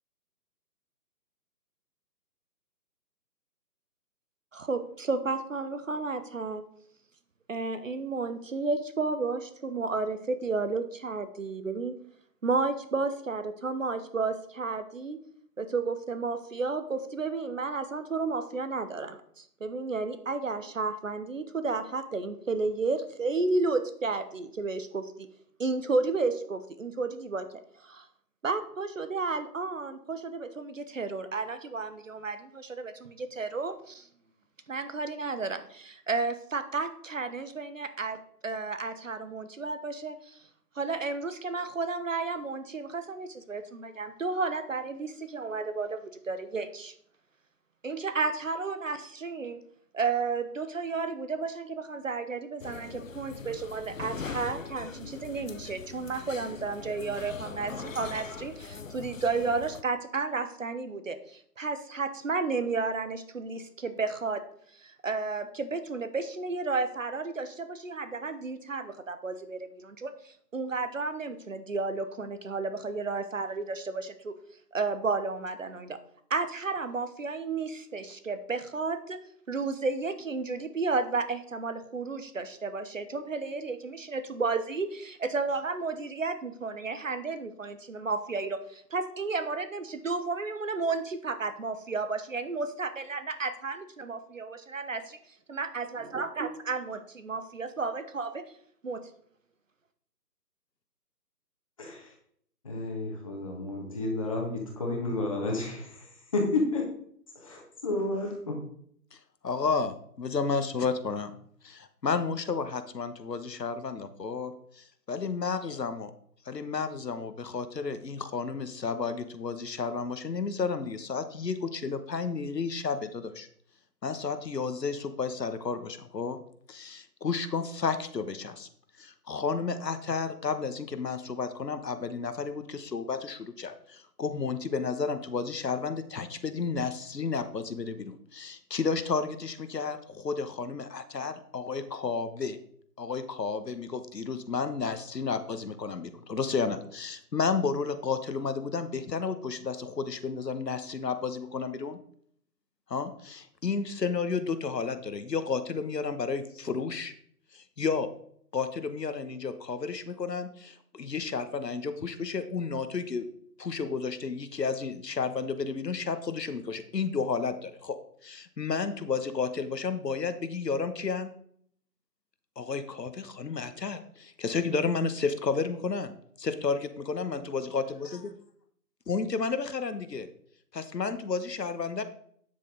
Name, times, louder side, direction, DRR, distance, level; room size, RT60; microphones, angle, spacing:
voice 1, 4.5-6.6 7.5-11.9 12.4-15.2 15.6-25.3 25.6-27.5 27.8-28.1 28.4-34.1 34.7-40.4 40.8-46.9 47.8-49.6 49.9-64.4 64.7-74.3 74.7-76.0 76.3-79.2 79.5-88.6 88.9-95.2 95.5-98.4 98.8-99.0, right 3 dB, 50° right, 10 dB, 1.1 m, -32 dB
sound 1, 52.6-59.8, left 5 dB, 55° left, 0.7 m, -41 dB
voice 2, 101.8-102.1 102.6-106.9 107.4-108.6, left 2 dB, 20° left, 0 dB, 1.7 m, -31 dB
voice 3, 109.4-111.3 111.6-116.1 116.4-123.5 124.0-126.4 126.7-128.7 129.0-142.6 143.0-152.0 152.9-157.1 157.5-158.1 158.5-163.3 163.6-168.0 168.2-171.3 172.6-176.1 176.4-178.2 179.1-180.3 180.7-182.0, left 5 dB, 80° left, 10 dB, 1.3 m, -32 dB
9.5 x 7.6 x 3.9 m, 0.64 s
figure-of-eight pair, 170°, 49 cm